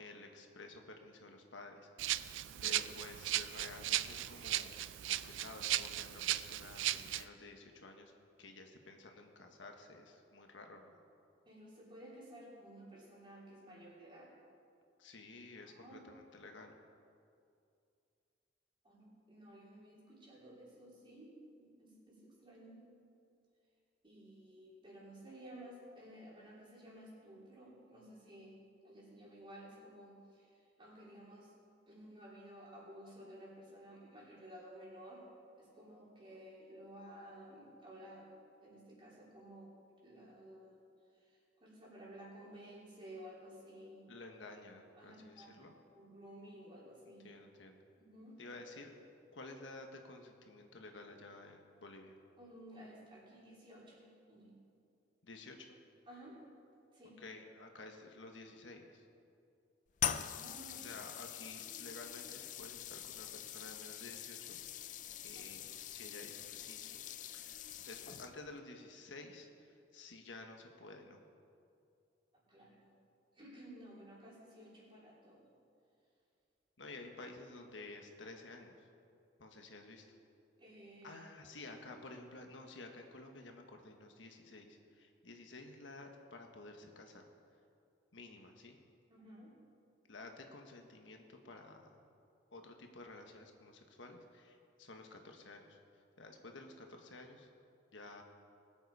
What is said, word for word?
el expreso permiso de los padres, pero pues realmente es como complicado, es como que otra persona de menos de dieciocho años que ya esté pensando en casarse, es muy raro, ¿no? Eh, ¿se puede casar con una persona que es mayor de edad? Sí, es Oh, completamente legal. oh, no, yo no había escuchado de eso, sí, es, es extraño. Y, pero no sería más, eh, bueno, acá se llama estudio, no sé si allá se llama igual, es como, aunque digamos no ha habido abuso de una persona mayor de edad o menor, es como que lo han hablado, en este caso como la, ¿cuál es la palabra? La convence o algo así, Lo engaña, por ajá, así decirlo. un grooming o algo así. Entiendo, entiendo. Ujú. Te iba a decir, ¿cuál es la edad de consentimiento legal allá en Bolivia? Mm, es- aquí dieciocho. Ujú. Dieciocho. Ajá, Ok, sí. acá es los dieciséis. O Oh, sea, aquí legalmente sí puedes estar con una persona de menos de dieciocho eh, si ella dice que sí, sí. Después, antes de los dieciséis, sí ya no se puede, ¿no? claro. No, bueno, acá es dieciocho para todo. No, y hay países donde es trece años. No sé si has visto. Eh, Ah, sí, acá, por ejemplo, no, sí, acá en Colombia ya me acordé, no es dieciséis. Dieciséis es la edad para poderse casar, mínima, ¿sí? ujú, La edad de consentimiento para otro tipo de relaciones como sexuales son los catorce años. O sea, después de los catorce años ya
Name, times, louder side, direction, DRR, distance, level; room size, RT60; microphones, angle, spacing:
voice 1, 0.0-1.9 2.6-4.8 5.1-8.1 8.4-11.0 15.0-16.7 44.1-45.8 47.0-47.8 48.4-48.9 49.3-52.2 55.2-55.8 57.2-59.1 60.8-64.6 65.2-67.0 67.3-67.6 67.9-71.2 76.8-78.9 79.4-80.0 81.0-87.2 88.1-88.8 90.1-91.9 92.5-97.5 97.9-98.2, left 2 dB, 85° left, 3 dB, 1.3 m, -52 dB
Rattle (instrument), 2.0-7.2, right 14 dB, 90° right, 0.4 m, -37 dB
voice 2, 2.4-2.8 11.4-14.3 15.7-16.0 18.8-22.9 24.0-31.5 31.9-35.2 35.6-38.3 38.6-39.7 40.0-40.8 41.2-44.0 45.0-45.7 45.9-47.3 48.0-48.4 52.4-54.6 56.1-56.4 56.9-57.2 60.3-60.9 65.6-65.7 72.3-72.9 73.3-75.5 80.6-81.2 88.1-88.3 89.1-89.6, right 1 dB, 30° right, -5 dB, 3.4 m, -54 dB
sound 1, 60.0-68.6, left 10 dB, 45° left, 0.4 m, -43 dB
20.0 x 7.9 x 4.8 m, 2.5 s
head